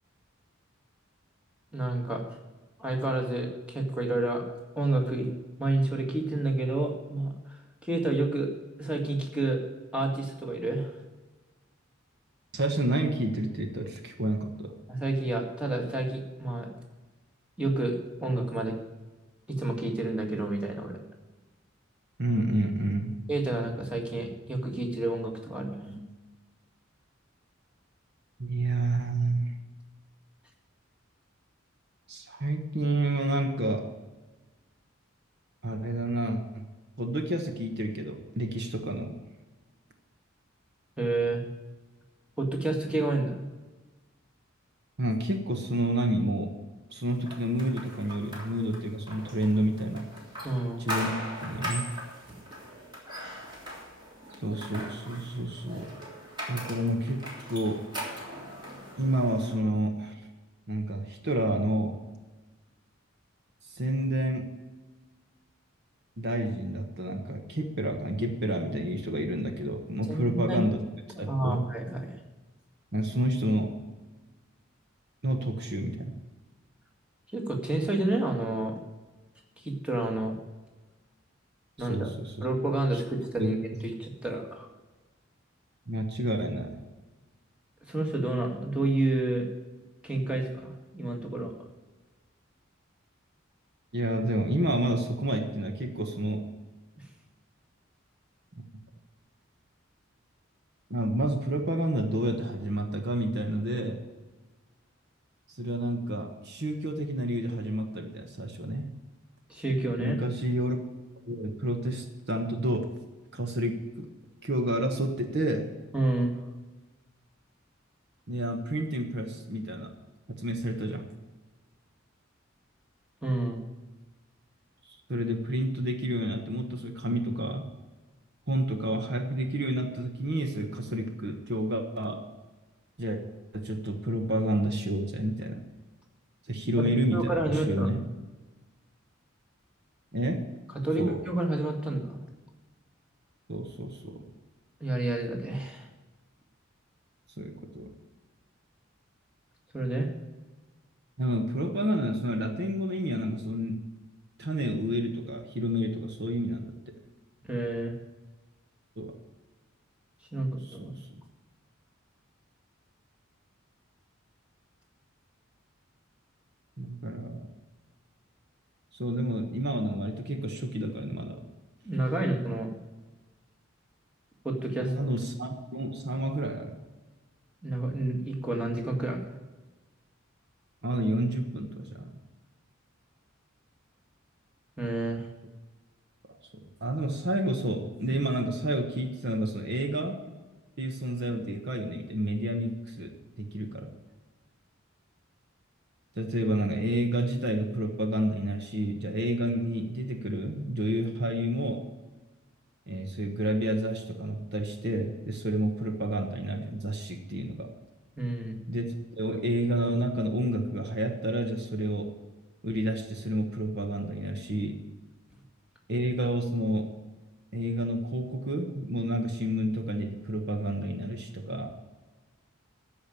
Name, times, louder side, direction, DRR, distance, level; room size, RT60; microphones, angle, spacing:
voice 1, 1.7-2.2 2.8-4.4 4.8-5.3 5.6-7.3 7.8-8.5 8.8-9.6 9.9-10.9 14.9-16.7 17.6-18.8 19.5-21.0 23.3-26.0 41.0-41.4 42.4-43.4 50.4-50.8 70.1-70.6 71.1-72.2 77.3-78.8 79.6-80.4 81.8-82.1 82.4-83.6 83.8-84.7 87.9-89.5 90.0-91.5 109.5-110.2 115.9-116.4 123.2-123.6 136.8-137.9 140.8-142.2 144.8-145.9 149.7-150.1 157.4-157.9 160.3-160.9 171.9-172.7 174.4-175.1 177.6-179.2 184.8-185.3 208.2-208.6, right 2 dB, 5° right, 1 dB, 1.9 m, -29 dB
voice 2, 12.5-14.7 22.2-23.2 28.4-29.5 32.1-33.8 35.6-36.6 37.0-39.1 45.0-46.5 46.9-50.0 50.8-51.1 51.4-51.9 54.4-55.9 56.5-57.2 57.5-57.8 59.0-60.1 60.7-61.9 63.7-64.4 66.2-70.8 71.2-71.6 72.9-73.7 75.2-76.1 81.8-82.4 83.4-83.6 85.9-86.8 93.9-96.4 100.9-104.0 105.5-108.9 110.0-110.8 111.3-112.8 113.3-114.0 114.4-115.6 118.3-119.9 120.4-121.0 125.1-127.6 128.5-132.2 133.0-133.2 133.5-135.6 136.5-138.0 140.1-140.4 141.0-141.2 143.5-144.2 147.4-147.9 151.2-153.7 154.4-156.9 159.0-159.1 160.6-160.9 166.8-167.5 168.9-171.4 174.8-176.7 180.8-182.1 186.3-190.1 190.8-193.1 193.4-193.9 196.2-201.8 202.9-207.7 208.7-208.9 209.2-212.1 212.6-214.8 215.9-216.9 217.5-221.7, right 1 dB, 60° right, 5 dB, 1.3 m, -30 dB
sound 1, 47.3-59.5, equal, 25° right, 3.3 m, -40 dB
13.5 x 5.2 x 8.9 m, 1.2 s
head